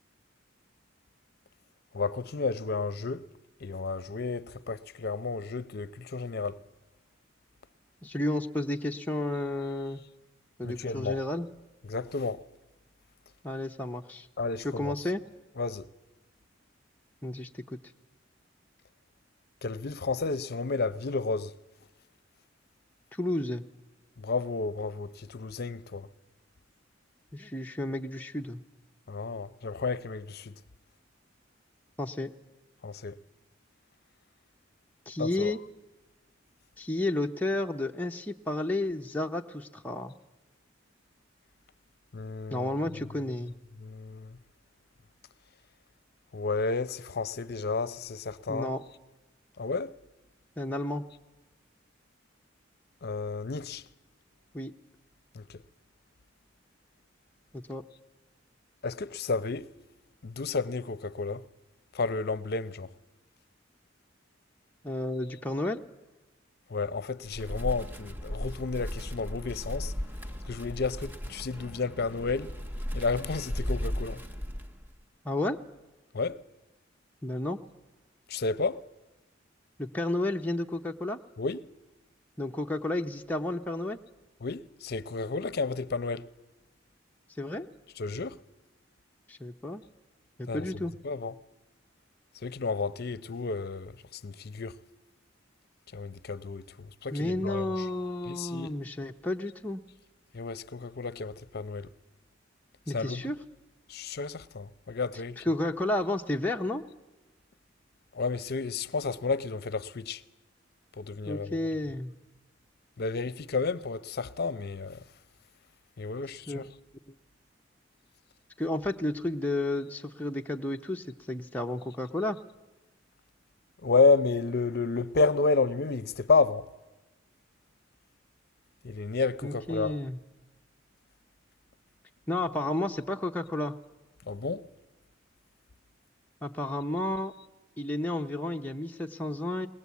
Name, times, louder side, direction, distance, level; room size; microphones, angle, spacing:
voice 1, 1.9-3.3 3.6-6.6 10.6-11.2 11.8-12.4 14.4-14.9 15.6-15.9 19.6-21.5 24.2-26.1 29.1-30.6 32.8-33.2 35.2-35.5 42.1-42.7 43.8-44.4 46.3-48.7 49.6-49.9 53.0-53.8 55.3-55.6 58.8-59.7 60.2-61.4 61.9-62.9 66.7-69.9 70.4-72.5 72.9-74.2 76.1-76.4 78.3-78.8 81.4-81.6 84.4-86.3 88.0-88.4 90.5-90.7 91.0-91.3 92.4-94.7 95.9-97.7 98.3-98.7 100.3-101.9 102.9-103.3 103.9-105.4 108.1-110.2 110.9-111.6 113.0-115.0 116.0-116.7 123.8-126.7 128.8-130.0 134.3-134.7, left 4 dB, 55° left, 0.6 m, -31 dB
voice 2, 8.0-10.0 10.6-11.5 13.4-14.3 14.6-15.2 17.2-17.8 23.1-23.7 27.3-28.6 32.0-32.3 35.1-35.6 36.8-40.1 42.5-43.5 48.5-48.8 50.6-51.0 54.5-54.7 57.5-57.8 64.8-65.8 75.2-75.6 77.2-77.6 79.8-81.2 82.4-84.0 87.4-87.7 89.3-89.8 90.4-90.9 97.1-99.8 102.9-103.3 105.5-106.8 111.3-112.1 116.5-116.7 118.6-122.4 129.4-130.2 132.3-133.8 136.4-137.3 137.8-139.7, left 1 dB, 10° left, 0.6 m, -32 dB
Wind, 67.2-75.0, equal, 10° right, 0.9 m, -36 dB
21.5 x 18.5 x 8.3 m
head